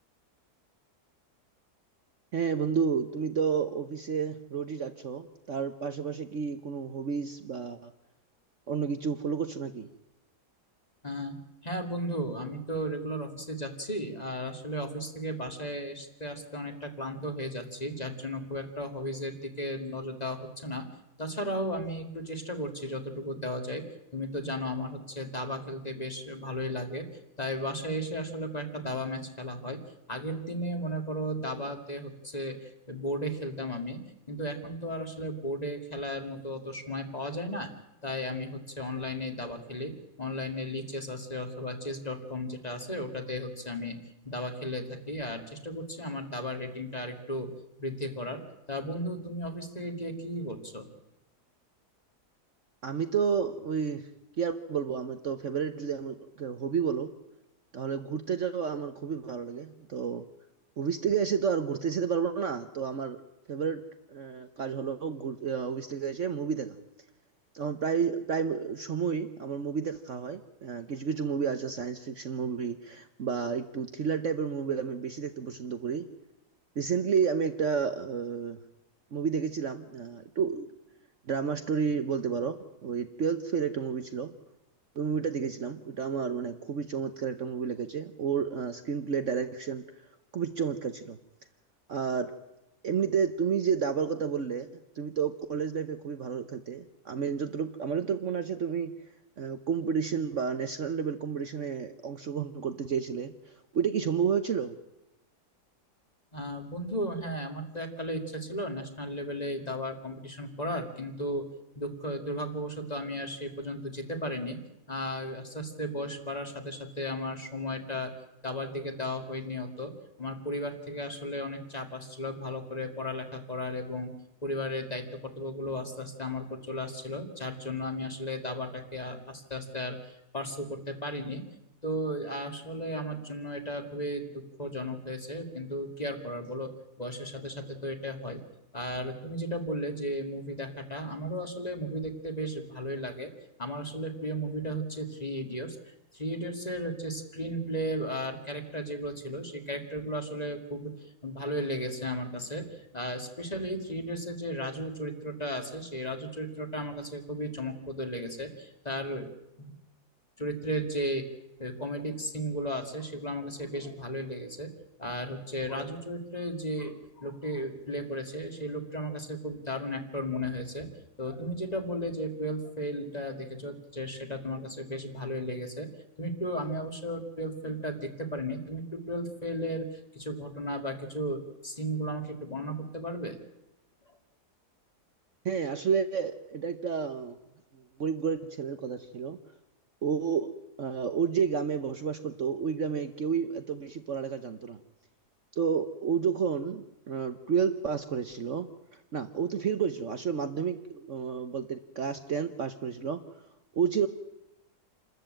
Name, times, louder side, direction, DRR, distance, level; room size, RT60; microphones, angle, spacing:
voice 1, 2.3-7.9 8.7-9.9 52.8-54.1 54.4-57.1 57.7-60.2 60.8-63.2 63.5-63.8 64.1-66.8 67.5-76.1 76.8-78.6 79.1-80.7 81.3-84.3 85.0-89.8 90.3-91.2 91.9-92.4 92.8-98.9 99.4-103.3 103.7-104.7 185.4-187.4 187.7-189.4 190.0-190.5 190.8-194.8 195.6-203.2 203.7-204.1, right 6 dB, 55° right, 9 dB, 1.1 m, -31 dB
voice 2, 11.0-11.4 11.6-20.9 21.2-23.8 24.1-27.1 27.4-29.8 30.1-37.7 38.0-44.0 44.2-47.5 47.8-48.4 48.7-50.9 106.3-111.5 111.8-114.6 114.9-118.1 118.4-124.1 124.4-131.4 131.8-136.7 137.0-138.4 138.7-143.3 143.6-159.3 159.6-159.7 160.4-161.3 161.6-164.7 165.0-170.9 171.2-175.9 176.2-183.4 184.1-184.2, equal, 25° left, 5 dB, 2.4 m, -35 dB
27.5 x 13.5 x 8.9 m, 0.92 s
omnidirectional pair, 1.7 m